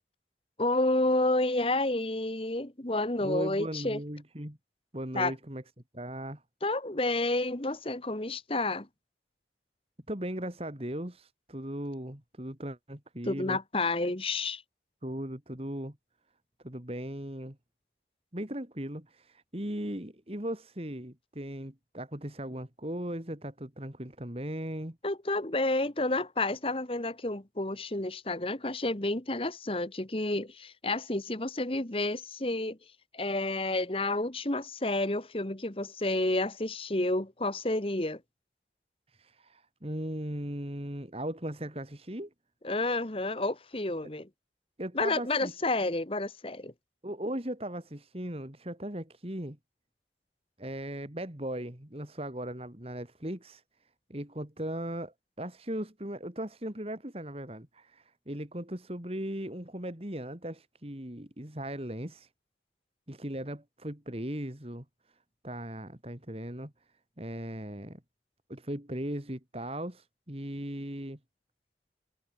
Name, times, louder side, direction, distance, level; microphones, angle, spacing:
voice 1, 0.6-4.0 5.1-5.3 6.6-8.9 13.3-14.6 25.0-32.8 33.1-38.2 42.6-44.3 44.9-46.7, left 2 dB, 30° left, 1.5 m, -30 dB
voice 2, 3.2-4.6 4.9-5.6 5.9-6.4 10.1-13.6 15.0-16.0 16.6-17.6 18.3-25.0 39.1-42.3 44.8-45.5 47.0-49.6 50.6-53.6 54.1-62.3 63.1-64.8 65.4-66.7 67.2-68.0 68.5-71.2, right 1 dB, 35° right, 2.8 m, -38 dB
head